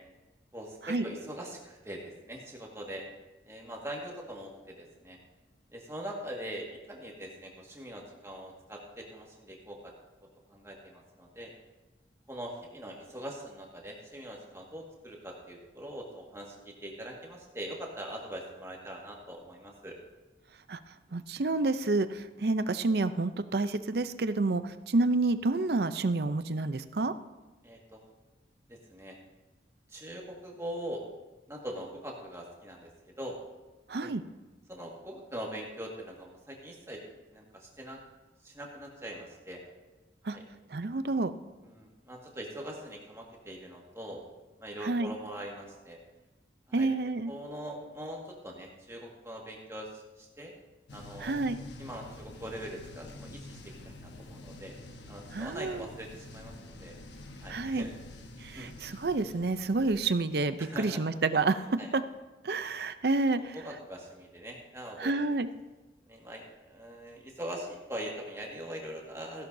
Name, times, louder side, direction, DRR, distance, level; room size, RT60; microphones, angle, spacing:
voice 1, 0.5-3.0 3.4-5.2 5.7-9.9 10.5-11.5 12.3-20.0 27.6-28.0 28.7-29.2 29.9-31.0 31.5-33.4 34.0-34.1 34.7-37.0 37.3-38.0 38.4-39.6 40.2-40.4 41.6-44.2 44.6-46.0 46.7-46.9 47.3-50.5 50.9-51.4 51.8-53.6 53.8-54.8 55.1-56.9 57.4-57.9 58.6-58.7 60.6-61.1 61.8-61.9 63.3-65.2 66.0-69.5, equal, 15° right, -1 dB, 1.8 m, -42 dB
voice 2, 21.1-24.6 24.9-27.1 33.9-34.2 40.3-40.4 40.7-41.3 44.9-45.1 46.7-47.3 51.2-51.6 55.3-55.8 57.5-57.8 58.4-62.0 62.4-63.4 65.0-65.5, right 3 dB, 60° right, 12 dB, 0.6 m, -29 dB
sound 1, 50.9-60.7, left 2 dB, 75° left, 1.0 m, -48 dB
16.0 x 11.5 x 2.7 m, 1.1 s
head